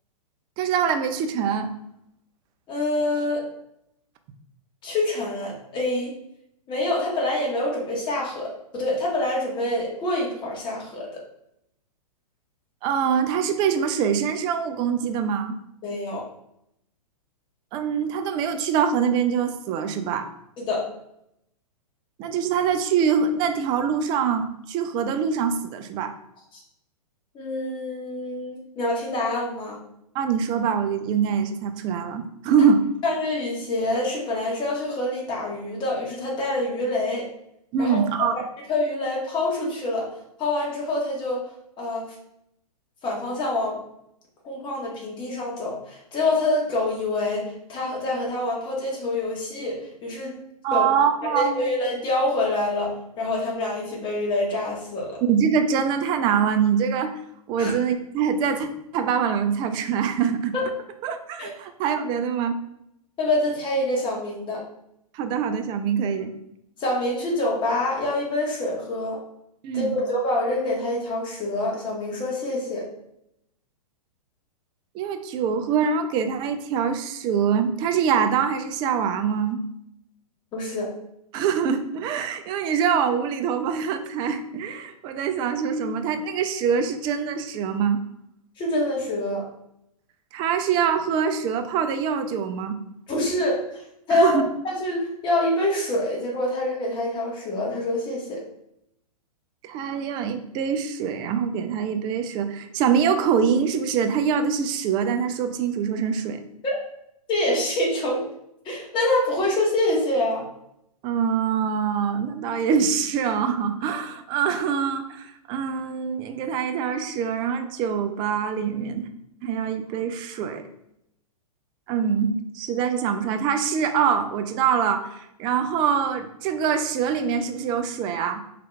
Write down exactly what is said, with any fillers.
但是他后来没去成。呃，去成了。诶，没有，他本来也没有准备下河，不对，他本来准备过一会儿下河的。嗯，他是被什么水生生物攻击的吗？没有。嗯，他都没有去到河那边就死了是吧？是的。那就是他在去那条路上，去河的路上死的是吧？嗯，你要听答案吗？啊，你说吧，我应该也是猜不出来了。看这雨鞋是本来是要去河里打鱼的，于是他带了鱼雷，然后嗯，把哦，这条鱼雷抛出去了。抛完之后，他就呃反方向往空旷的平地上走。结果他的狗以为他在和他玩抛接球游戏，于是狗把那条鱼哦，雷叼回来了，然后他们俩一起被鱼雷炸死了。你这个真的太难了，你这个我真的再再猜猜八百轮猜不出来。还有别的吗？要不要再猜一个小明的？好的，好的，小明可以。小明去酒吧要一杯水喝，结果嗯，酒保扔给他一条蛇。小明说谢谢。要酒喝，然后给他一条蛇，他是亚当还是夏娃吗？不是。因为你是往无厘头方向猜，我在想说什么？他那个蛇是真的蛇吗？是真的蛇。他是要喝蛇泡的药酒吗？不是。他要他去要一杯水，结果他扔给他一条蛇，他说谢谢。他要一杯水，然后给他一杯蛇。小明有口音是不是？他要的是蛇，但他说不清楚，说成水。这也是一种，但他不会说谢谢啊。嗯，那倒也是啊。嗯嗯，你给他一条蛇，然后酒吧里面还要一杯水。嗯，实在是想不出来。他是哦，我知道了。然后这个蛇里面是不是有水啊？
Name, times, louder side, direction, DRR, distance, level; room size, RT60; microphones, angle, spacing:
voice 1, 0.6-1.7 12.8-15.5 17.7-20.3 22.2-26.1 30.1-32.9 37.7-38.3 50.6-51.6 55.3-57.2 57.5-60.5 61.0-62.6 65.1-66.3 69.6-69.9 74.9-79.6 81.3-88.0 90.3-92.8 94.1-94.5 99.6-106.4 111.0-119.1 119.4-120.6 121.9-128.4, right 7 dB, 25° right, 7 dB, 0.4 m, -24 dB
voice 2, 2.7-3.5 4.8-6.1 6.7-11.2 15.8-16.2 20.6-20.9 27.3-29.8 33.0-37.3 37.8-38.3 38.7-40.1 40.4-41.5 41.8-42.1 43.0-43.8 44.4-50.4 50.7-50.9 51.2-55.2 57.6-57.7 60.5-60.7 61.4-61.5 63.2-64.6 66.8-69.2 69.7-72.9 80.5-80.9 88.6-89.5 93.1-98.4 106.6-106.8 107.3-108.2 108.6-110.4, left 1 dB, 25° left, -2 dB, 1.4 m, -26 dB
4.3 x 3.3 x 2.4 m, 0.79 s
figure-of-eight pair, 110°, 20 cm